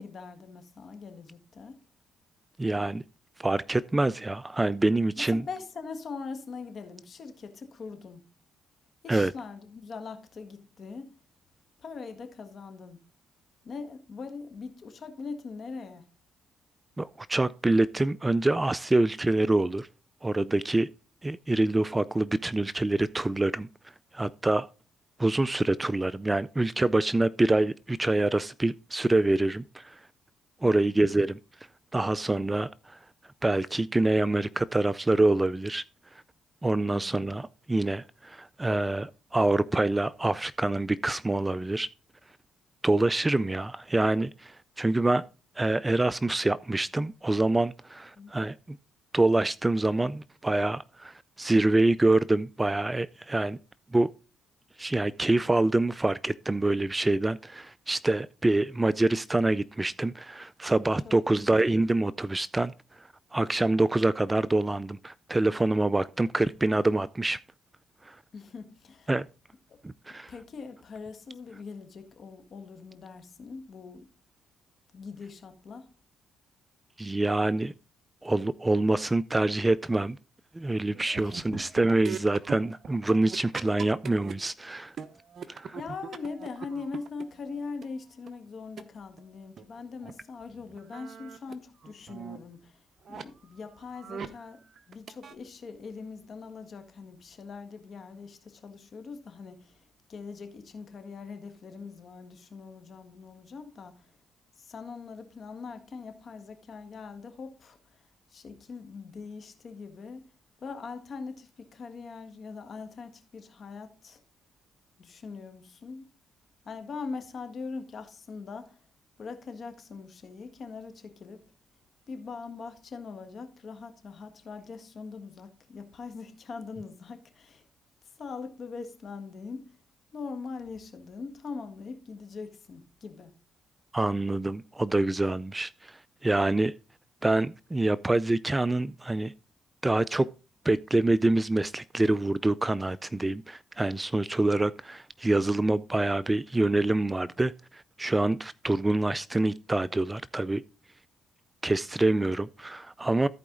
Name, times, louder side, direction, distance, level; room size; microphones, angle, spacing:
voice 1, 0.0-1.8 5.2-8.3 9.0-11.2 11.8-13.1 13.6-16.1 30.6-31.0 36.9-37.3 48.2-48.3 61.0-61.7 68.3-69.1 69.7-69.8 70.3-74.0 74.9-75.9 81.1-81.7 85.7-92.8 93.1-94.6 94.9-99.8 100.1-104.1 104.6-107.8 108.3-110.3 110.6-114.2 115.0-116.1 116.6-118.8 119.2-121.5 122.1-127.6 128.2-129.8 130.1-133.3, left 4 dB, 50° left, 1.6 m, -42 dB
voice 2, 2.6-3.0 3.4-5.4 9.1-9.3 17.0-19.9 20.2-20.9 21.2-23.7 24.1-24.7 25.2-30.0 30.6-31.4 31.9-33.0 33.4-35.8 36.6-41.9 42.8-45.2 45.6-48.8 49.1-53.6 53.9-54.1 54.8-62.7 63.3-67.4 68.1-68.2 69.1-69.2 69.8-70.3 77.0-77.7 78.2-80.2 80.5-84.9 85.5-85.8 133.9-136.0 136.2-136.7 137.2-139.3 139.8-140.3 140.6-150.6 151.6-153.3, right 2 dB, 15° right, 0.4 m, -26 dB
sound 1, 80.9-84.3 84.7-87.9 88.3-88.4 88.8-88.9 89.2-89.3 89.6-89.7 90.0-90.1 90.4-91.5 91.8-92.4 93.0-93.2 93.8-94.5 94.8-95.3, right 6 dB, 55° right, 0.8 m, -41 dB
14.0 x 4.7 x 3.8 m
cardioid pair, 90°, 0 cm